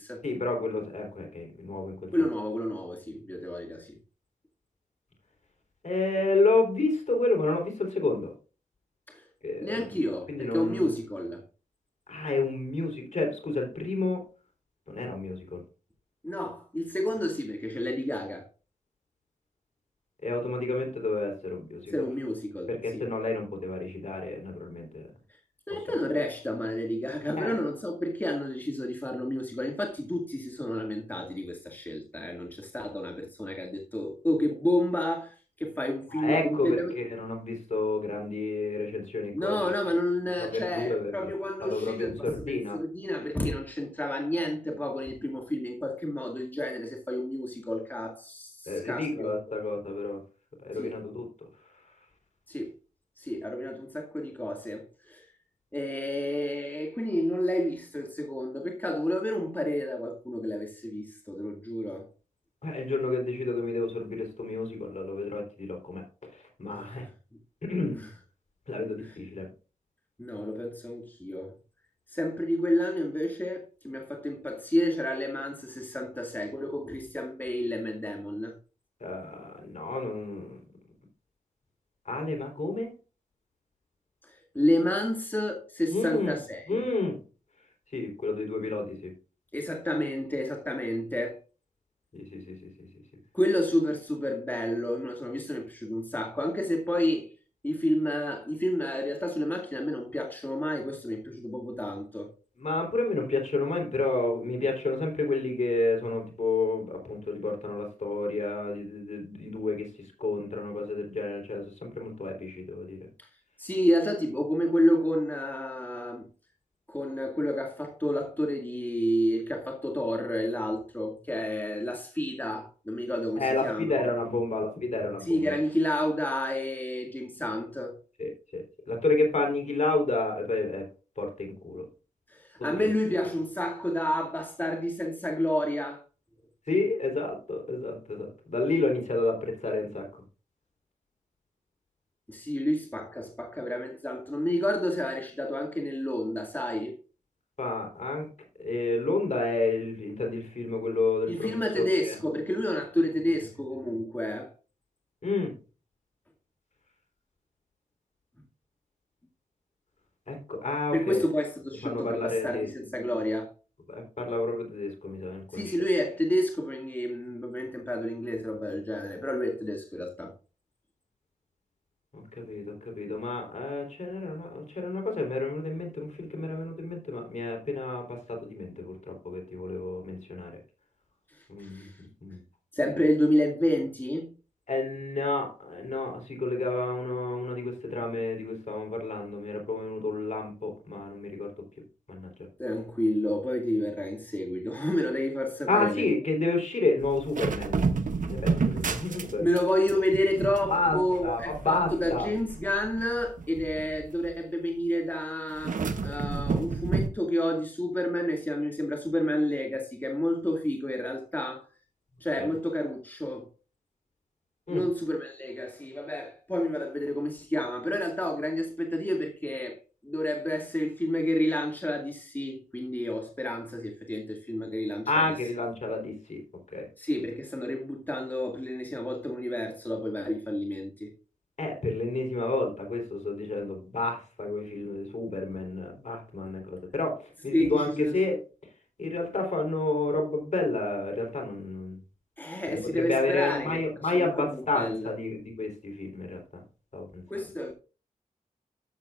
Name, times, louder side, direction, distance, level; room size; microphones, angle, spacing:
voice 1, 0.2-2.3 5.8-8.3 9.4-9.9 10.3-10.9 12.1-14.2 14.9-15.6 20.2-21.9 22.7-25.1 27.4-27.5 36.1-39.5 40.4-41.3 41.6-42.8 48.7-50.2 50.6-51.3 62.6-67.1 67.6-68.0 68.7-69.5 79.0-80.6 82.1-82.9 85.9-86.4 86.7-87.2 87.9-89.1 92.1-92.7 102.6-113.0 123.4-125.5 128.2-130.8 131.2-131.9 132.6-132.9 136.7-140.1 147.6-148.3 148.6-152.2 153.9-154.0 155.2-155.5 160.3-161.2 161.8-162.8 163.9-165.6 172.1-180.6 181.5-181.9 182.2-182.4 184.7-191.5 192.1-192.3 195.7-197.8 198.3-199.5 200.7-201.0 201.2-202.3 212.4-212.5 214.7-214.8 225.1-226.4 226.7-226.9 231.6-238.4 239.0-242.0 242.7-246.6 246.9-247.2, left 3 dB, 60° left, 3.9 m, -30 dB
voice 2, 2.1-4.0 9.1-9.3 9.6-11.4 16.2-18.5 21.9-23.0 25.7-36.9 39.3-49.3 50.7-51.0 52.5-52.7 53.2-55.3 55.7-62.1 66.7-67.1 67.9-68.1 69.0-69.1 70.2-71.5 72.1-78.5 84.2-86.8 89.5-91.4 93.3-97.3 97.6-102.3 113.2-113.3 113.6-116.3 116.9-124.1 125.2-128.0 132.3-136.0 142.3-146.9 151.3-154.5 160.9-163.5 165.5-170.3 181.3-182.0 182.7-184.3 192.6-196.1 199.4-205.8 206.0-211.7 212.2-213.5 214.7-219.8 220.0-225.2 227.0-231.1 237.5-238.2 242.4-243.8 244.1-245.1 247.3-247.7, left 1 dB, 15° left, 2.2 m, -30 dB
sound 1, 197.0-199.6 199.9-204.3 205.6-207.1, right 4 dB, 70° right, 1.0 m, -30 dB
13.5 x 7.5 x 2.5 m
cardioid pair, 65°, 14 cm